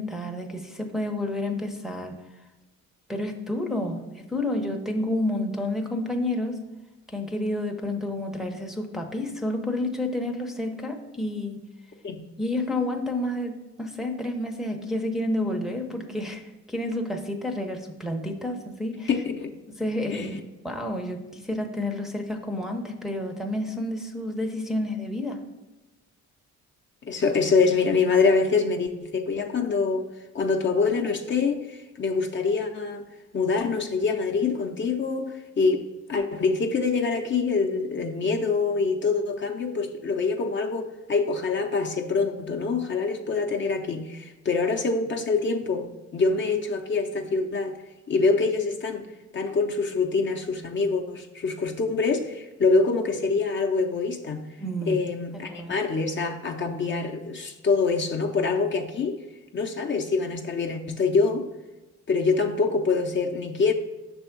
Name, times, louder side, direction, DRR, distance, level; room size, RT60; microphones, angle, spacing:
voice 1, 0.0-2.2 3.1-6.6 7.1-11.6 12.4-19.1 19.7-25.4 54.6-55.0 55.3-55.8, left 1 dB, ahead, 2 dB, 0.6 m, -30 dB
voice 2, 19.1-19.5 20.1-20.3 27.0-30.1 30.3-33.1 33.3-47.8 48.1-49.1 49.3-54.6 54.9-59.2 59.5-61.5 62.1-63.7, left 4 dB, 40° left, 3 dB, 0.6 m, -25 dB
6.0 x 3.4 x 5.8 m, 1.1 s
cardioid pair, 90°, 30 cm